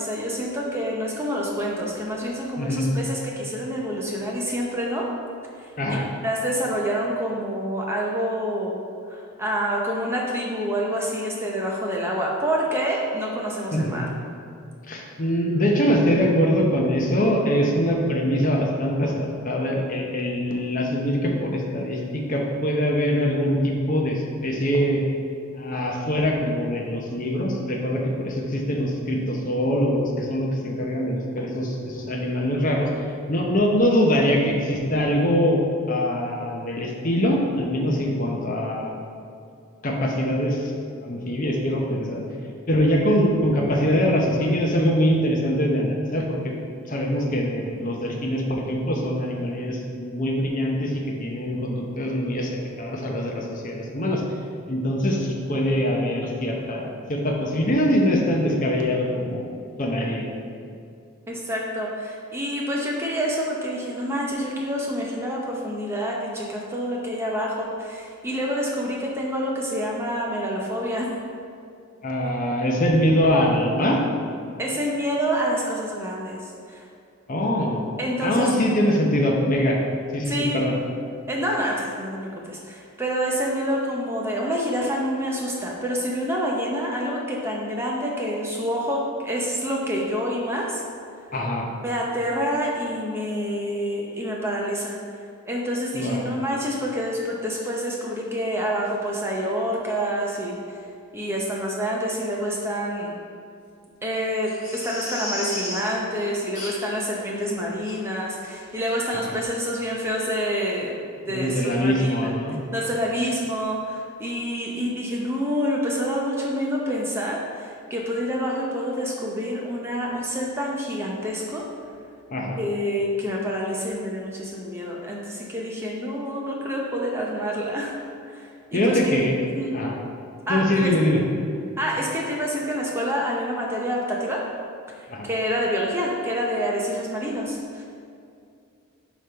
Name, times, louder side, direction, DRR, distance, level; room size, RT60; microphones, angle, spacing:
voice 1, 0.0-5.1 5.6-6.0 6.2-8.8 9.1-14.0 61.3-71.1 74.6-76.8 78.0-78.5 80.3-80.6 81.3-90.8 91.8-95.0 95.5-100.8 101.1-103.2 104.0-111.0 111.3-112.3 112.7-121.6 122.6-127.9 128.3-129.2 129.5-129.7 130.5-130.9 131.8-134.4 134.9-137.8, equal, 10° right, -2 dB, 0.6 m, -27 dB
voice 2, 2.6-2.9 5.8-6.0 13.7-14.0 14.9-25.0 25.5-32.9 33.3-38.9 39.8-40.7 41.0-42.2 42.7-46.5 46.9-54.2 54.7-59.4 59.8-60.3 72.0-74.0 77.3-77.8 78.2-79.8 80.1-80.7 91.3-91.7 95.9-96.4 109.2-109.3 111.3-112.6 122.3-122.6 128.7-129.4 129.7-129.9 130.5-131.2 135.1-135.3, equal, 40° left, 0 dB, 0.7 m, -23 dB
Crying sobbing, 104.4-105.9 106.5-107.0 107.4-107.5 107.8-108.0 108.4-108.6 108.9-109.0, left 2 dB, 85° left, 1.6 m, -34 dB
5.3 x 5.0 x 4.4 m, 2.4 s
head